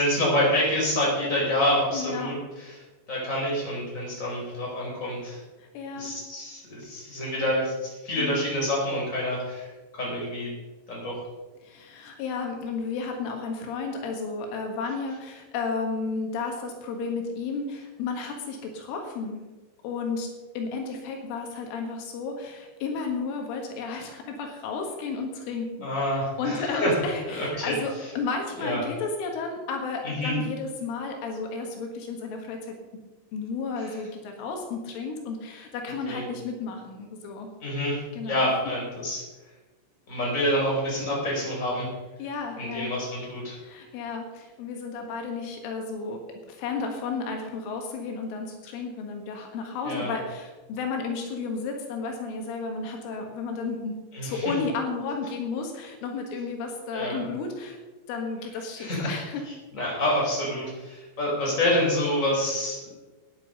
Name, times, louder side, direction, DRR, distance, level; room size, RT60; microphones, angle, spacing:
voice 1, 0.0-2.8 3.1-5.4 5.9-10.5 10.9-11.2 25.8-26.9 27.3-27.7 28.6-28.8 30.0-30.3 36.1-36.2 37.6-39.2 40.1-41.9 42.6-43.6 49.8-50.1 54.1-54.4 56.9-57.2 58.8-59.1 59.7-62.9, left 1 dB, 15° left, -4 dB, 4.5 m, -27 dB
voice 2, 1.9-2.4 5.6-6.2 8.2-8.5 11.6-19.5 19.8-20.3 20.6-32.8 33.3-37.5 38.1-38.5 42.2-42.9 43.5-54.0 54.2-57.8 58.1-59.5, left 4 dB, 80° left, 3 dB, 4.0 m, -33 dB
13.0 x 10.0 x 5.3 m, 1.2 s
omnidirectional pair, 5.5 m